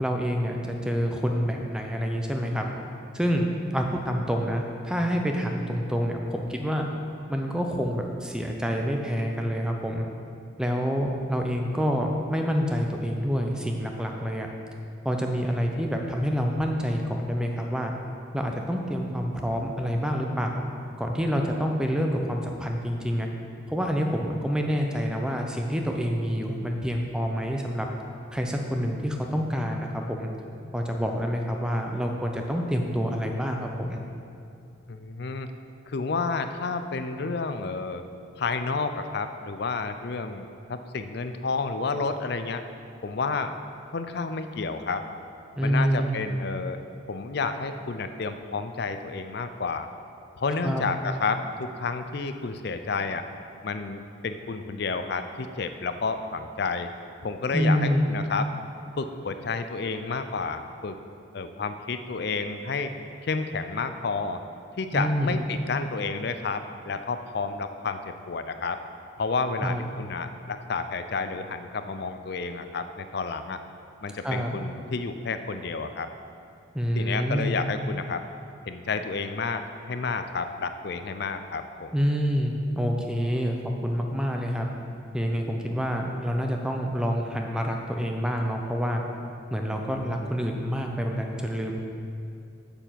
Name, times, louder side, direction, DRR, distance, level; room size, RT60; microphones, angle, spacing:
voice 1, 0.0-2.7 3.1-6.9 7.3-10.1 10.6-14.5 15.0-17.9 18.3-20.6 21.0-23.3 23.7-27.9 28.3-30.3 30.7-34.0 45.6-46.2 50.6-50.9 57.5-58.1 64.9-65.4 69.6-69.8 74.2-74.6 76.7-77.6 81.9-84.7 85.1-89.0 89.5-91.8, equal, 5° right, 2 dB, 0.6 m, -27 dB
voice 2, 34.9-35.5 35.9-38.0 38.4-42.6 43.0-43.5 43.9-45.0 45.6-46.8 47.1-49.9 50.4-53.2 53.6-56.9 57.2-58.5 59.0-61.0 61.3-62.9 63.2-64.4 64.8-68.8 69.2-73.6 74.0-76.1 76.9-78.2 78.7-81.9, left 4 dB, 55° left, 9 dB, 0.5 m, -30 dB
7.0 x 6.9 x 5.8 m, 2.7 s
head